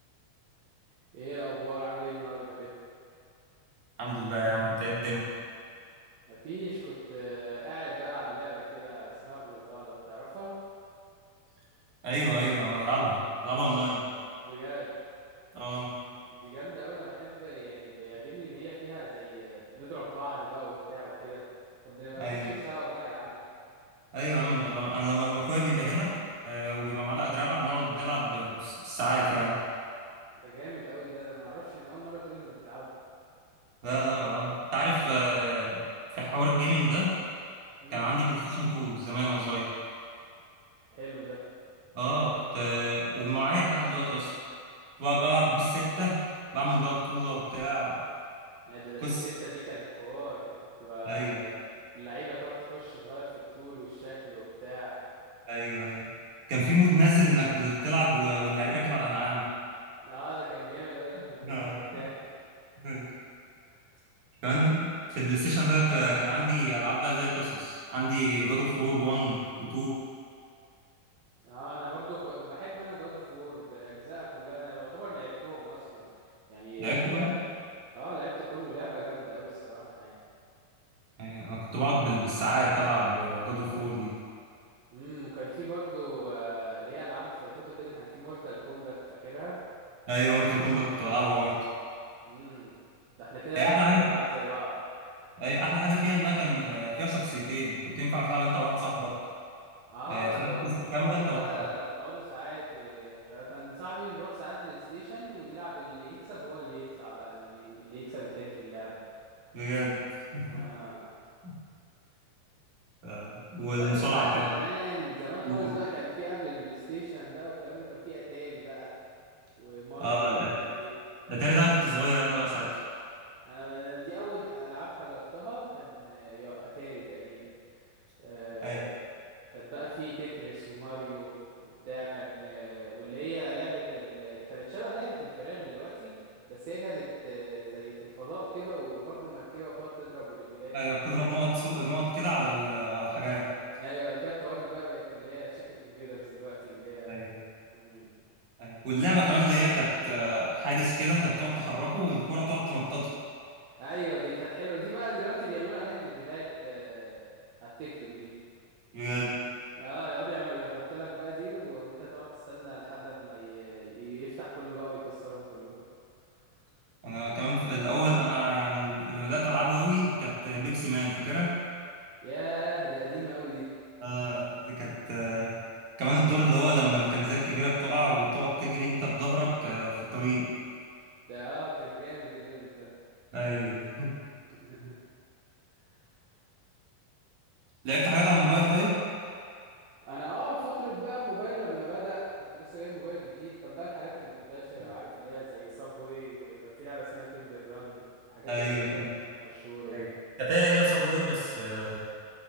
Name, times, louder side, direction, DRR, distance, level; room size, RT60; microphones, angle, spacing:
voice 1, 1.1-2.7 6.3-10.5 13.8-13.9 14.4-14.9 16.3-21.4 21.8-23.4 26.8-26.9 30.3-32.9 37.8-38.1 40.9-41.4 48.7-50.5 50.8-51.6 51.9-55.0 60.0-62.2 71.4-76.1 76.5-77.3 77.9-80.2 84.9-89.6 92.3-92.7 93.2-94.7 99.9-109.0 109.4-109.6 110.4-111.2 113.8-118.9 119.6-120.9 123.5-127.4 128.2-129.0 129.5-131.4 131.8-136.1 136.5-140.8 141.1-141.3 143.8-147.2 147.7-148.1 153.8-157.2 157.6-158.3 159.8-165.8 172.2-173.7 181.3-182.9 184.5-184.9 190.0-199.1 199.4-200.1, right 2 dB, 90° right, -10 dB, 3.0 m, -39 dB
voice 2, 4.0-5.2 12.0-14.0 15.5-15.9 22.2-22.5 24.1-26.1 26.4-29.6 33.8-35.8 36.1-37.1 37.9-39.7 41.9-44.3 45.0-46.1 46.5-48.0 49.0-49.2 51.0-51.4 55.5-56.1 56.5-59.4 61.5-62.0 62.8-63.1 64.4-69.9 76.8-77.3 81.2-84.1 90.1-91.6 93.6-94.0 95.4-99.1 100.1-101.4 109.5-110.1 110.3-110.6 113.0-114.5 115.4-115.7 120.0-120.5 121.3-122.7 128.6-128.8 140.7-143.5 147.1-147.3 148.6-153.1 158.9-159.3 167.0-171.5 174.0-175.6 176.0-180.5 183.3-184.2 184.8-184.9 187.8-189.0 198.5-199.2 199.9-200.1 200.4-202.0, right 1 dB, 60° right, -7 dB, 3.1 m, -28 dB
9.7 x 6.0 x 4.0 m, 2.3 s
omnidirectional pair, 4.1 m